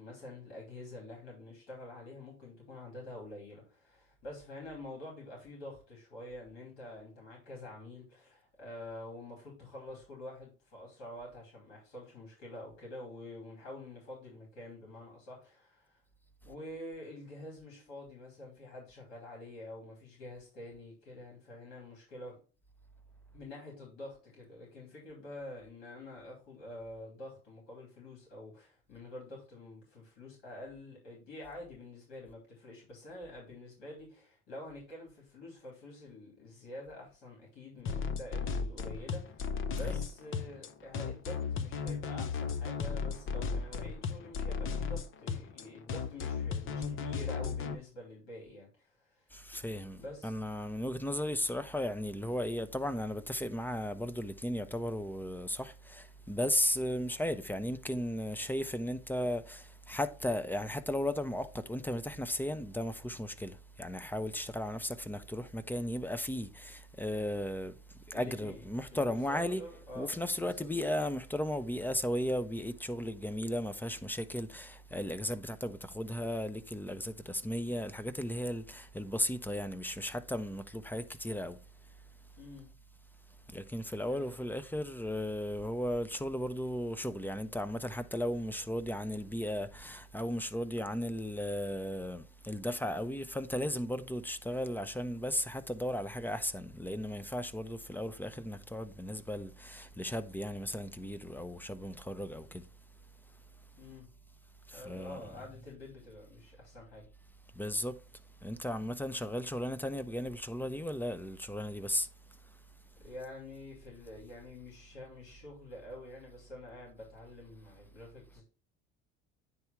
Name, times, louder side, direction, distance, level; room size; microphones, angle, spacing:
voice 1, 0.0-16.0 16.4-22.4 23.3-49.3 49.9-50.3 68.1-68.6 68.9-70.1 70.4-70.7 82.4-82.7 84.0-84.4 103.8-104.1 104.7-107.1 113.0-118.4, left 1 dB, 65° left, 4.6 m, -47 dB
sound 1, 37.9-47.7, left 5 dB, 45° left, 0.9 m, -35 dB
voice 2, 49.3-67.7 68.1-69.6 70.0-81.6 83.5-102.6 104.7-105.2 107.6-108.0 108.4-112.1, left 1 dB, 5° left, 0.7 m, -35 dB
9.6 x 3.5 x 4.5 m
hypercardioid pair, 80°, 29 cm